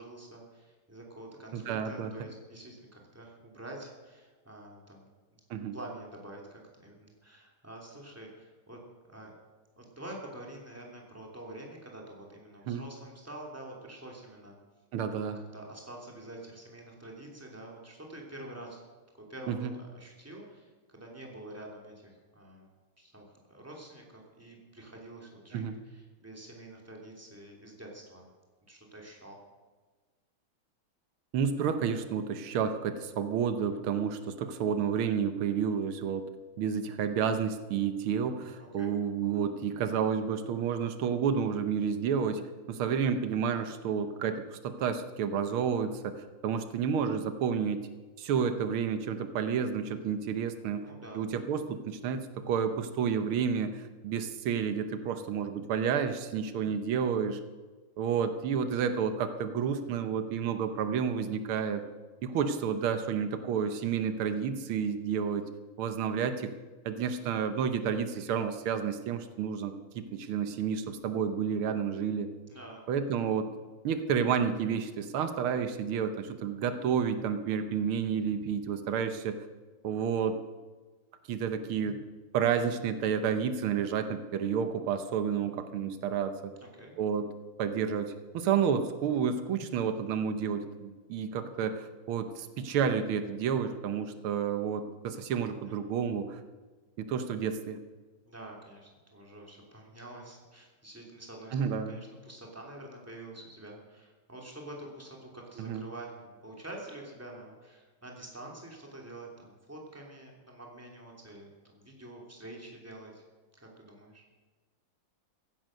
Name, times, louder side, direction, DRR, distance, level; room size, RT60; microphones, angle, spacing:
voice 1, 0.0-5.1 5.7-8.8 9.1-9.3 9.8-14.6 15.1-18.8 19.1-22.7 23.0-28.2 28.7-29.4 38.6-38.9 50.8-51.3 72.5-72.8 86.6-87.0 95.6-95.8 98.2-113.2 113.5-114.2, right 1 dB, 5° right, -1 dB, 2.9 m, -47 dB
voice 2, 1.5-2.1 5.5-5.8 12.7-12.8 14.9-15.4 19.5-19.7 25.5-25.7 31.3-36.3 36.6-42.4 42.7-47.9 48.2-50.8 51.1-57.4 58.0-61.8 62.2-65.5 65.8-66.5 66.9-72.3 72.9-73.5 73.8-79.4 79.8-80.4 81.3-82.0 82.3-86.5 87.0-87.3 87.6-96.4 97.0-97.8 101.5-102.0 105.6-105.8, right 7 dB, 90° right, 9 dB, 1.8 m, -30 dB
15.0 x 11.0 x 6.6 m, 1.3 s
omnidirectional pair, 2.3 m